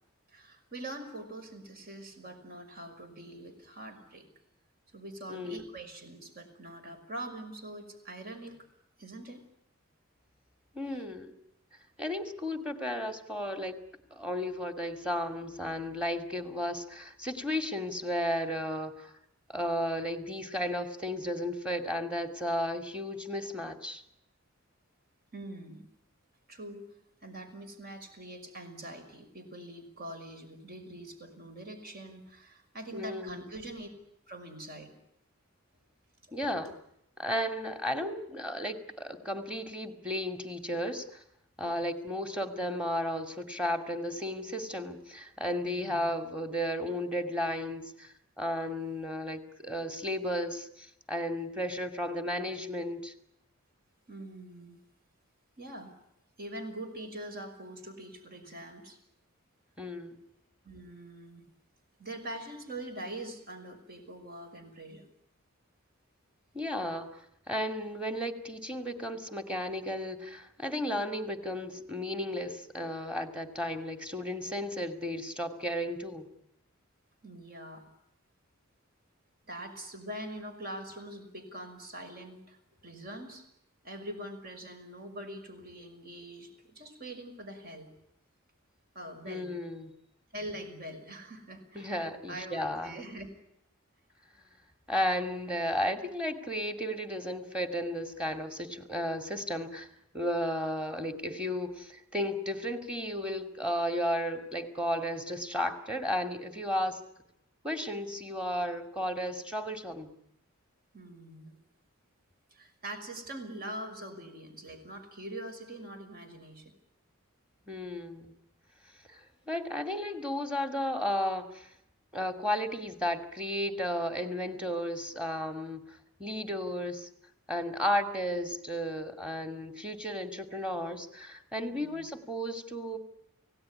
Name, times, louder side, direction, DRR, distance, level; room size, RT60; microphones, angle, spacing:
voice 1, 0.3-4.3 4.9-8.6 9.0-9.4 10.9-11.0 25.3-25.8 26.5-26.9 27.2-33.9 34.3-35.0 36.5-36.7 41.6-41.9 45.6-46.1 54.1-54.8 55.6-55.9 56.4-59.0 60.6-61.5 62.0-65.0 77.2-77.8 79.5-83.4 83.8-87.9 88.9-89.5 90.3-93.3 110.9-111.6 112.5-116.7 131.7-132.0, right 1 dB, 45° right, 6 dB, 5.8 m, -43 dB
voice 2, 5.3-5.7 10.7-11.3 12.0-13.8 14.1-19.1 19.5-24.0 32.9-33.5 36.3-36.7 37.2-41.2 41.6-53.1 59.8-60.2 66.5-76.3 89.2-89.9 91.7-93.0 94.9-99.9 100.1-107.0 107.6-110.1 117.7-118.3 119.1-121.7 122.1-125.8 126.2-127.1 127.5-133.0, equal, 5° right, 7 dB, 2.5 m, -34 dB
29.0 x 18.0 x 9.9 m, 0.81 s
head